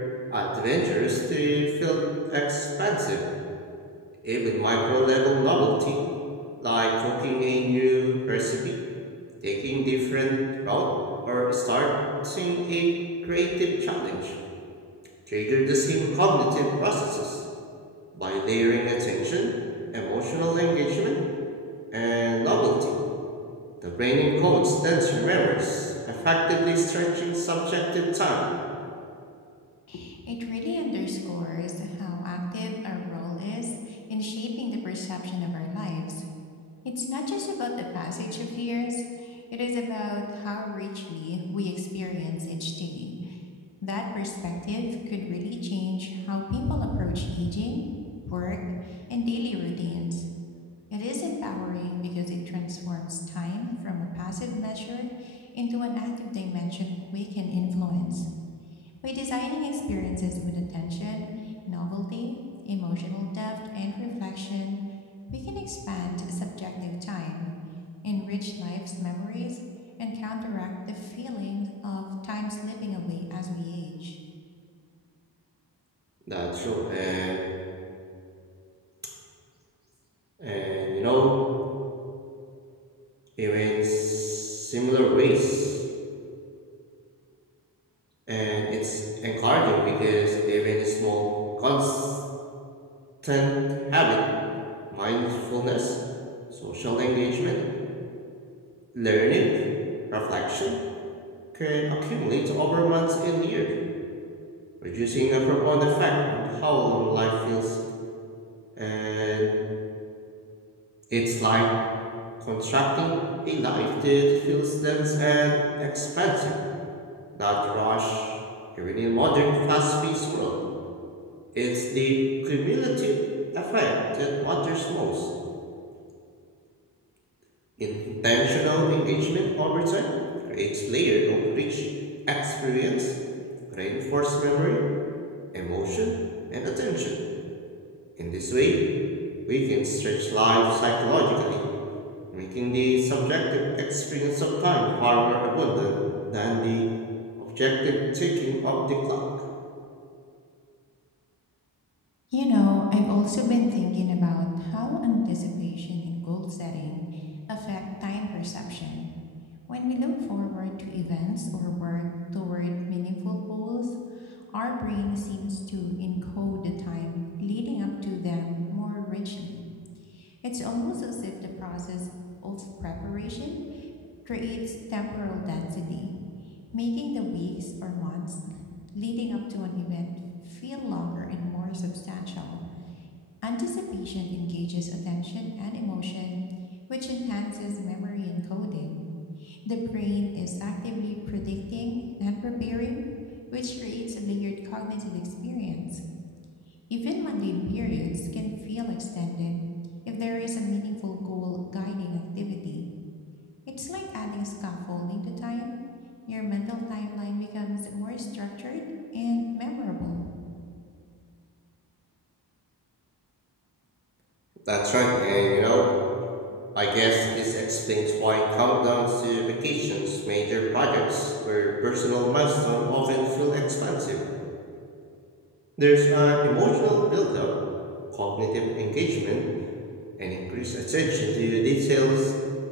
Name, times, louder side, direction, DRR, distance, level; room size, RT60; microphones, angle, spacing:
voice 1, 0.3-2.0 2.3-3.2 4.2-6.0 6.6-8.8 9.4-10.4 10.6-10.9 11.2-11.9 12.2-12.9 13.2-14.4 15.3-17.4 18.1-19.5 19.9-21.2 21.9-22.9 23.8-28.4 76.3-77.5 80.4-81.3 83.4-85.8 88.3-92.1 93.2-93.6 93.9-94.2 94.9-96.0 96.6-97.6 98.9-99.6 100.1-100.8 101.5-103.8 104.8-107.8 108.8-109.5 111.1-111.7 112.5-113.2 113.4-116.6 117.3-118.4 118.8-120.6 121.5-123.2 123.5-125.3 127.8-130.2 130.5-131.9 132.3-133.1 133.7-134.8 135.5-136.2 136.5-137.1 138.2-138.8 139.5-141.6 142.3-146.0 146.3-146.8 147.6-149.2 214.7-215.9 216.7-224.2 225.8-227.5 228.1-229.4 230.2-232.3, right 1 dB, 25° right, -2 dB, 0.8 m, -24 dB
voice 2, 29.9-36.2 36.8-43.4 43.8-47.9 48.2-48.6 48.8-50.2 50.9-58.2 59.0-62.4 62.6-64.8 65.3-67.5 68.0-69.6 70.0-74.2 152.3-159.1 159.7-162.0 162.3-163.9 164.2-169.6 170.1-172.1 172.4-173.9 174.3-176.1 176.7-178.4 178.9-180.1 180.5-182.6 183.4-186.4 186.9-189.0 189.4-193.0 193.5-196.0 196.9-199.6 200.1-202.9 203.7-205.8 206.3-210.2, left 3 dB, 65° left, 3 dB, 0.8 m, -31 dB
5.0 x 4.2 x 5.8 m, 2.4 s
wide cardioid pair, 95°, 41 cm